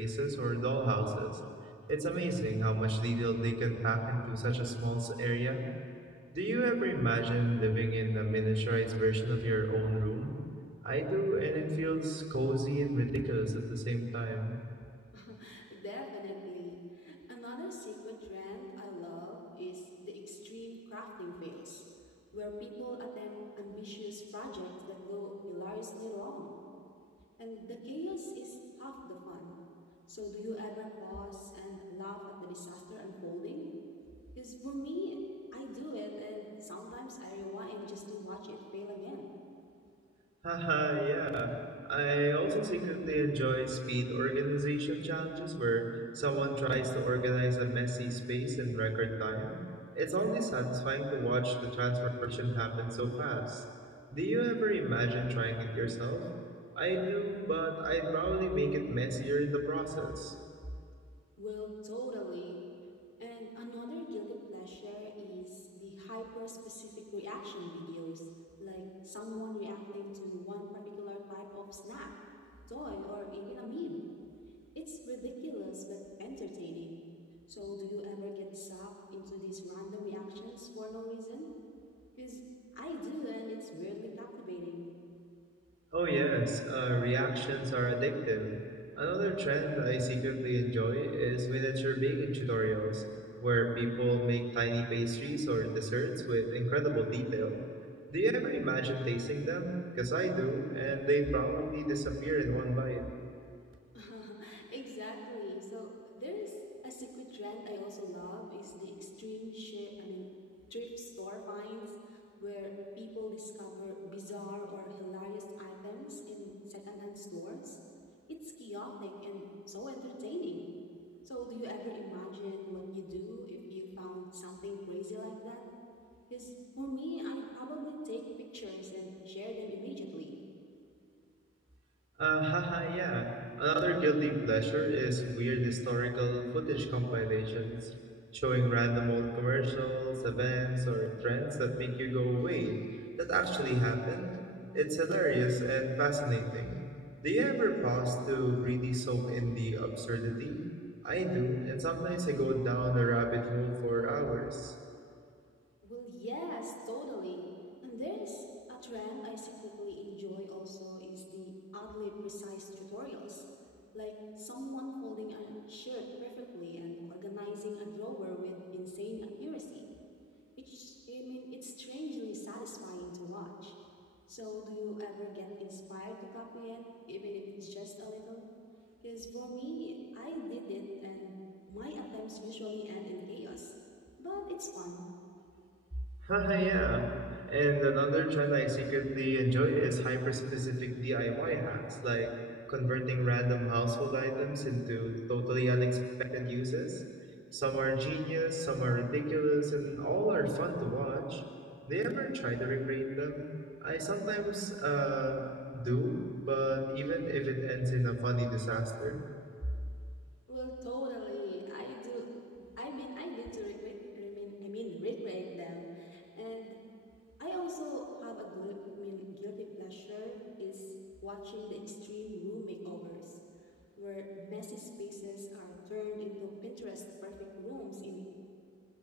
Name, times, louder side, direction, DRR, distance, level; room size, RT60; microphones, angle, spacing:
voice 1, 0.0-1.4 1.9-5.6 6.3-10.4 10.8-14.6 40.4-41.5 41.9-49.6 49.9-53.6 54.1-56.2 56.8-60.3 85.9-88.6 89.0-93.0 93.4-97.6 98.1-103.1 132.2-133.3 133.6-137.9 138.3-142.8 143.2-144.4 144.7-146.8 147.2-150.6 151.0-154.7 186.2-187.1 187.5-192.3 192.7-197.0 197.5-201.4 201.9-203.4 203.8-209.2, right 2 dB, 35° right, -6 dB, 4.5 m, -31 dB
voice 2, 15.1-21.8 22.3-26.6 27.4-29.6 30.1-33.7 34.4-35.2 35.5-39.3 61.4-62.6 63.2-68.2 68.6-72.1 72.7-74.0 74.8-77.0 77.5-81.5 82.2-82.4 82.8-84.9 103.9-105.9 106.2-110.2 110.7-117.8 118.3-120.7 121.2-125.6 126.3-130.4 155.8-157.5 157.8-163.4 163.9-169.9 170.6-173.7 174.3-176.8 177.1-178.5 179.0-181.4 181.7-183.7 184.2-185.0 210.5-212.3 212.6-216.8 217.4-220.8 221.2-223.3 224.0-228.2, left 1 dB, 70° left, 1 dB, 4.1 m, -43 dB
28.0 x 21.0 x 9.6 m, 2.4 s
head